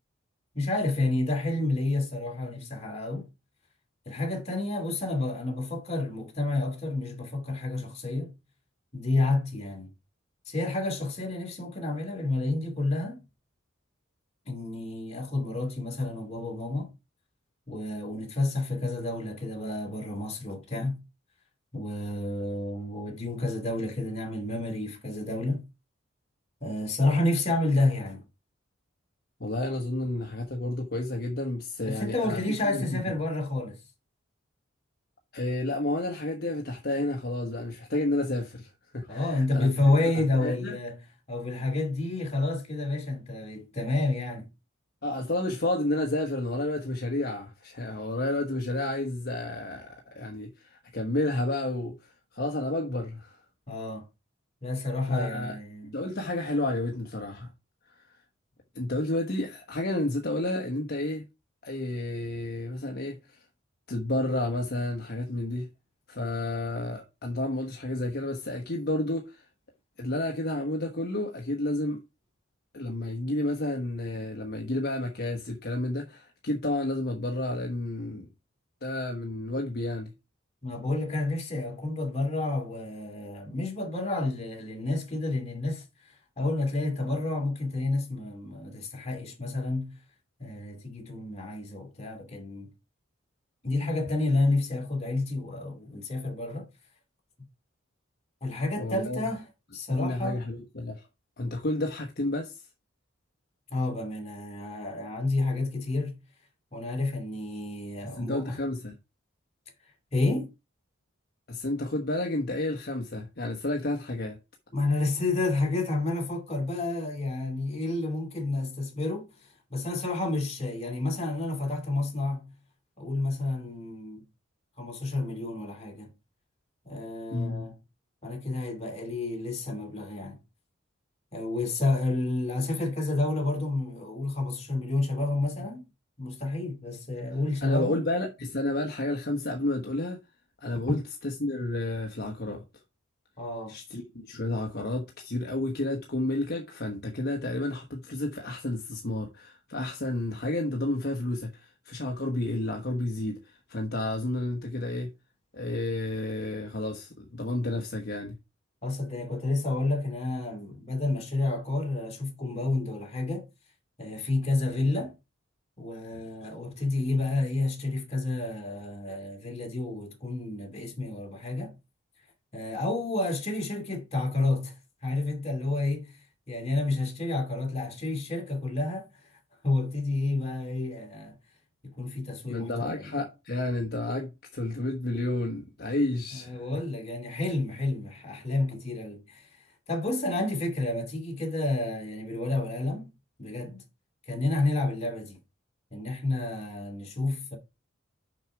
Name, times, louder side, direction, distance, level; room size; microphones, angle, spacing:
voice 1, 0.5-3.3 4.1-8.3 8.9-9.9 10.5-13.2 14.5-16.9 17.7-21.0 21.7-25.7 26.6-28.2 31.9-33.8 39.1-40.9 41.3-44.5 53.7-54.0 54.6-55.9 80.6-85.8 86.4-90.0 90.4-92.7 93.6-96.7 98.4-99.4 99.7-100.4 103.7-106.2 106.7-108.6 110.1-110.5 114.7-119.3 119.7-122.5 123.0-124.2 124.8-126.1 126.8-127.7 128.2-130.4 131.3-135.8 136.2-138.0 140.9-141.0 143.4-143.7 158.8-163.5 164.0-165.1 165.8-171.8 172.5-174.7 175.0-176.1 176.5-179.1 179.6-181.4 181.8-183.1 186.3-189.4 189.9-193.1 193.4-193.8 194.3-195.4 195.9-197.6, left 2 dB, 35° left, 2.5 m, -30 dB
voice 2, 29.4-32.4 32.7-33.1 35.3-40.8 45.0-53.4 55.1-55.6 55.9-57.5 58.0-58.1 58.7-61.3 61.6-63.4 63.9-65.7 66.1-69.4 70.0-72.0 72.7-78.3 78.8-80.1 98.8-99.2 99.9-101.0 101.4-102.6 108.0-108.9 111.5-114.4 127.3-127.7 137.6-140.2 140.6-142.6 143.7-155.1 155.5-158.4 182.5-186.8, left 2 dB, 50° left, 1.2 m, -31 dB
6.5 x 6.3 x 4.6 m
head